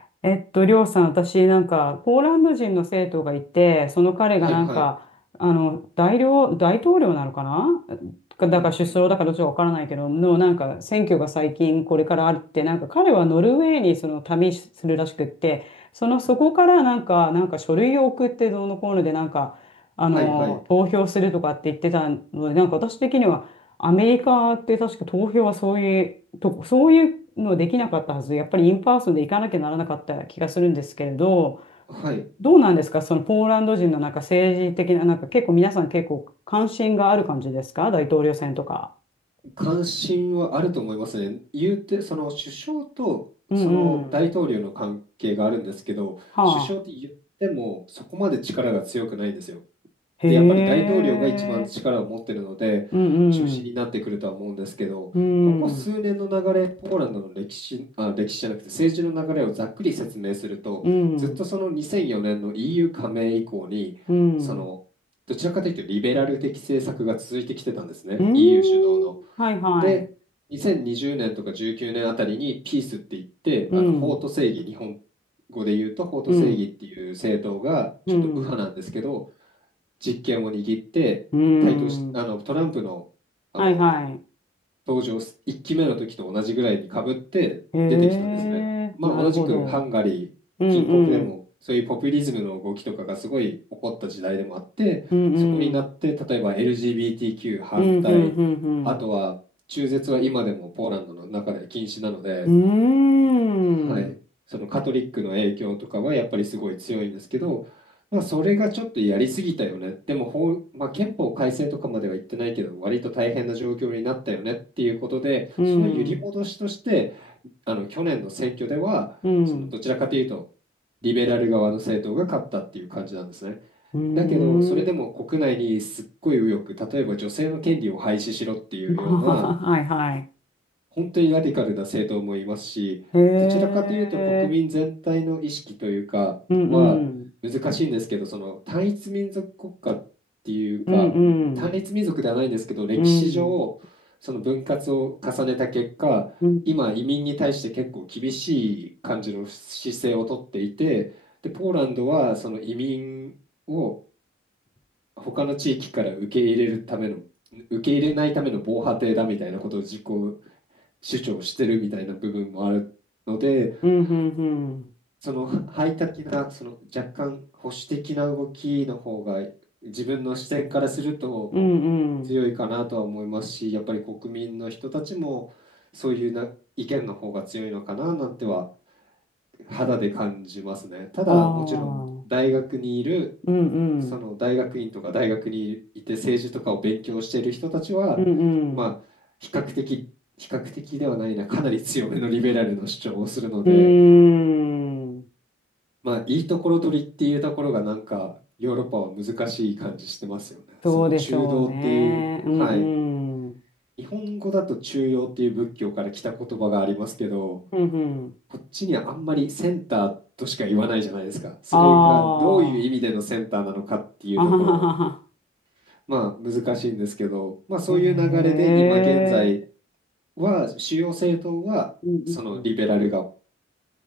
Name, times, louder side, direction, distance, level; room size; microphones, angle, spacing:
voice 1, 0.2-4.9 5.4-8.1 8.4-19.6 20.0-23.5 23.8-26.1 26.4-31.6 32.4-36.2 36.5-38.9 43.5-44.1 46.4-46.7 50.2-51.7 52.9-53.6 55.1-55.8 60.8-61.4 64.1-64.6 68.2-69.9 73.7-74.2 76.3-76.6 78.1-78.5 81.3-82.1 83.6-84.2 87.7-89.8 90.6-91.3 95.1-95.8 97.8-99.0 102.5-104.1 115.6-116.2 119.2-119.7 123.9-124.9 128.9-130.2 133.1-134.5 136.5-137.2 140.9-141.7 143.0-143.5 146.4-146.6 163.8-164.9 171.5-172.3 181.3-182.2 183.5-184.2 188.2-188.9 193.6-195.2 200.8-203.6 207.7-208.3 211.7-212.7 214.4-215.1 217.9-219.5 222.0-222.6, left 2 dB, 30° left, 0.5 m, -20 dB
voice 2, 4.4-4.8 8.5-8.9 20.1-20.6 31.9-32.2 39.6-43.2 43.6-47.1 47.4-49.6 50.3-53.1 53.3-55.1 55.4-60.8 61.2-63.9 64.4-64.8 65.3-69.1 69.8-70.0 70.5-74.9 75.5-79.2 80.0-81.2 81.6-83.0 83.5-84.0 84.9-85.3 85.6-87.6 87.9-88.6 88.9-90.3 90.7-91.4 91.7-93.6 93.8-98.3 98.8-99.3 99.7-102.5 103.9-104.1 104.5-107.7 108.1-117.3 117.7-119.1 119.5-120.4 121.0-123.6 124.1-129.5 131.0-133.0 133.5-136.3 136.7-137.0 137.4-139.9 140.5-143.7 144.2-146.3 146.7-151.0 151.5-153.3 153.7-153.9 155.2-157.2 157.5-160.3 161.0-162.8 163.3-163.9 165.2-169.5 169.8-171.5 172.3-175.4 175.9-176.5 176.9-178.6 179.7-182.0 182.3-183.3 184.1-185.8 186.1-188.2 188.7-188.9 189.5-190.0 190.4-193.9 196.0-202.2 202.5-202.9 204.0-207.6 208.7-210.1 210.4-214.9 216.1-219.6 220.4-221.9 222.3-223.2, equal, 30° right, 1.8 m, -25 dB
10.0 x 3.4 x 3.8 m
head